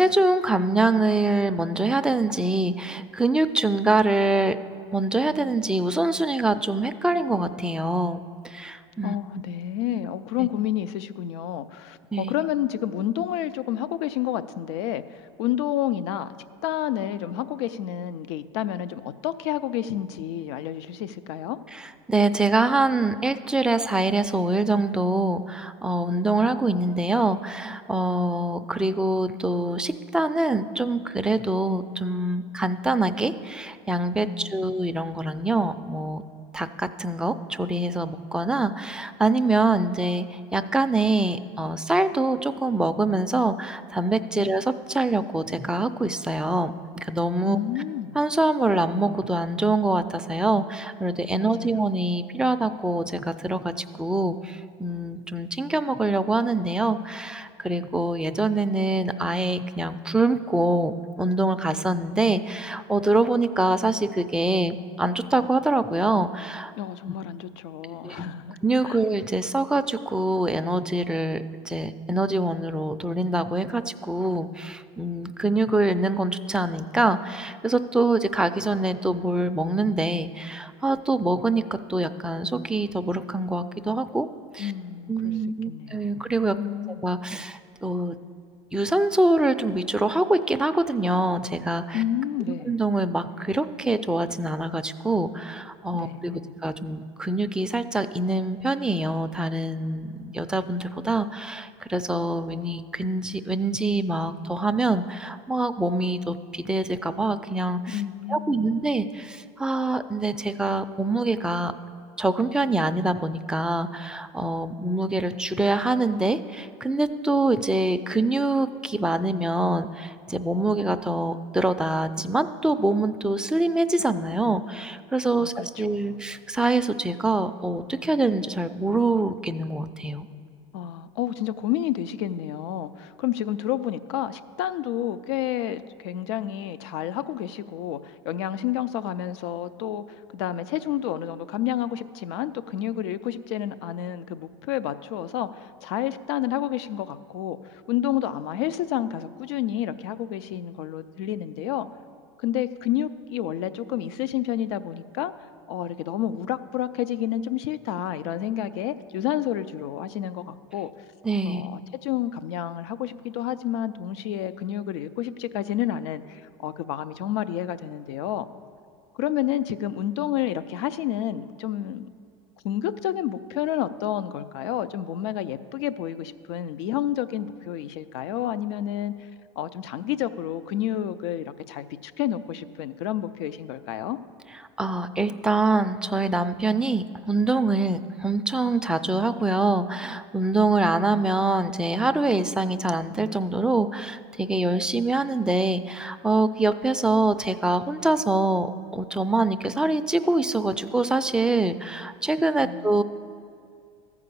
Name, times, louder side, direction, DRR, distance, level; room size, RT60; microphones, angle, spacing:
voice 1, 0.0-4.6 4.9-8.2 8.4-9.1 10.4-10.5 12.1-12.3 21.7-21.8 22.1-36.2 36.5-46.7 47.0-47.6 48.1-66.7 68.0-68.3 68.6-84.3 84.5-84.7 85.1-86.6 87.0-88.2 88.7-92.0 92.7-108.0 108.3-111.7 112.2-130.3 161.2-161.6 184.8-203.0, right 2 dB, 5° right, 9 dB, 0.4 m, -25 dB
voice 2, 9.0-16.3 16.6-21.6 34.3-34.7 44.3-44.5 47.4-48.2 51.3-51.9 66.7-68.6 68.8-69.0 84.6-85.4 85.7-86.2 86.6-87.0 91.9-92.8 95.9-96.5 107.9-108.9 125.4-126.2 130.7-151.9 152.4-155.3 155.7-160.9 161.4-168.5 169.2-172.1 172.6-179.1 179.6-184.2 202.6-203.0, left 12 dB, 70° left, 14 dB, 0.4 m, -30 dB
13.5 x 4.8 x 6.8 m, 2.4 s
supercardioid pair, 100°, 14 cm